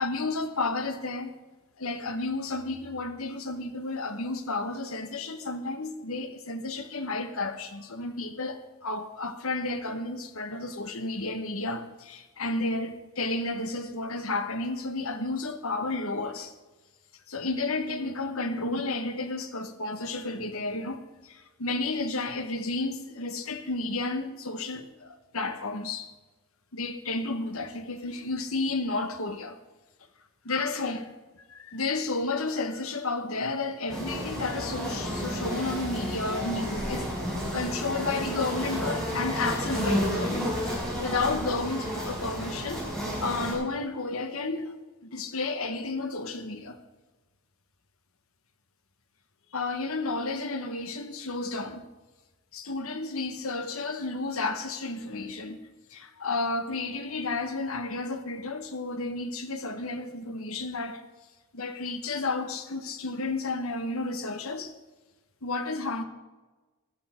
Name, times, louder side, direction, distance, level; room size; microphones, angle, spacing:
voice 1, 0.0-1.3 1.8-16.5 17.3-26.1 26.7-29.6 30.4-31.1 31.5-37.1 37.5-42.9 43.2-46.8 49.5-51.8 52.5-55.6 55.9-61.0 61.5-64.7 65.4-66.0, left 3 dB, 75° left, 1.3 m, -32 dB
sound 1, 33.9-43.5, equal, 5° left, 5.1 m, -31 dB
15.5 x 12.5 x 3.7 m
head